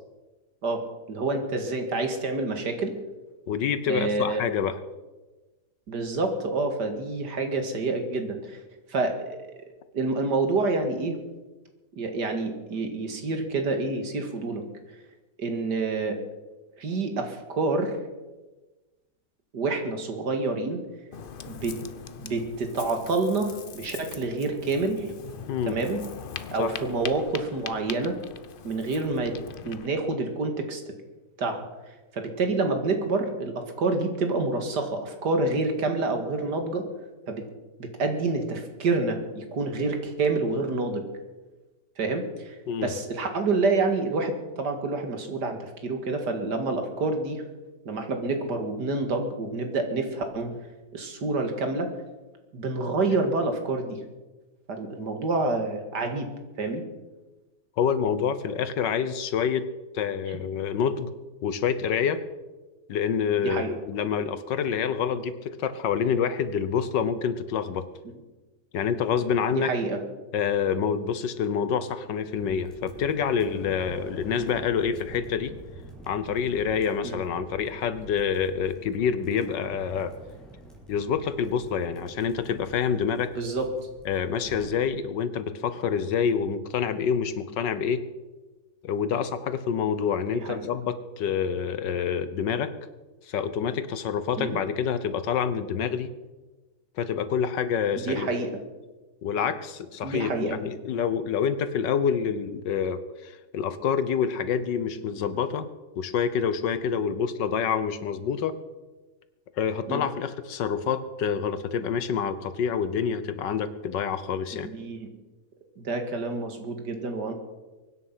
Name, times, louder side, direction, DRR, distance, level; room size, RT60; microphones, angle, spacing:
voice 1, 1.1-2.9 3.9-4.4 5.9-8.6 8.9-9.5 9.9-11.2 12.0-14.6 15.4-16.2 16.8-17.9 19.5-20.8 21.5-21.8 22.2-25.1 25.7-26.0 26.5-28.2 28.6-29.4 29.6-30.8 31.4-31.6 32.1-36.8 37.3-37.4 37.8-41.0 42.0-42.6 42.8-47.4 47.9-50.5 50.9-51.9 52.5-54.0 54.7-56.3 56.6-56.8 63.4-63.7 68.1-68.2 69.5-70.0 77.0-77.2 83.4-83.7 90.5-90.6 94.4-94.6 98.0-98.5 100.0-100.6 109.9-110.0 114.6-115.0 115.8-117.3, right 3 dB, 65° right, 6 dB, 2.5 m, -28 dB
voice 2, 3.5-4.8 25.5-25.8 26.6-26.7 42.7-42.9 57.8-59.6 59.9-61.1 61.4-62.2 62.9-67.9 68.7-69.7 70.3-75.5 76.1-80.1 80.9-83.3 84.0-88.0 88.8-92.7 93.3-96.1 97.0-98.3 99.2-105.7 106.0-108.5 109.6-114.7, left 7 dB, 75° left, 13 dB, 1.6 m, -27 dB
Ocean, 21.1-29.9, left 6 dB, 55° left, 0.6 m, -41 dB
sound 1, 72.1-84.7, right 2 dB, ahead, 4.0 m, -46 dB
23.0 x 10.0 x 5.7 m, 1.2 s
omnidirectional pair, 1.9 m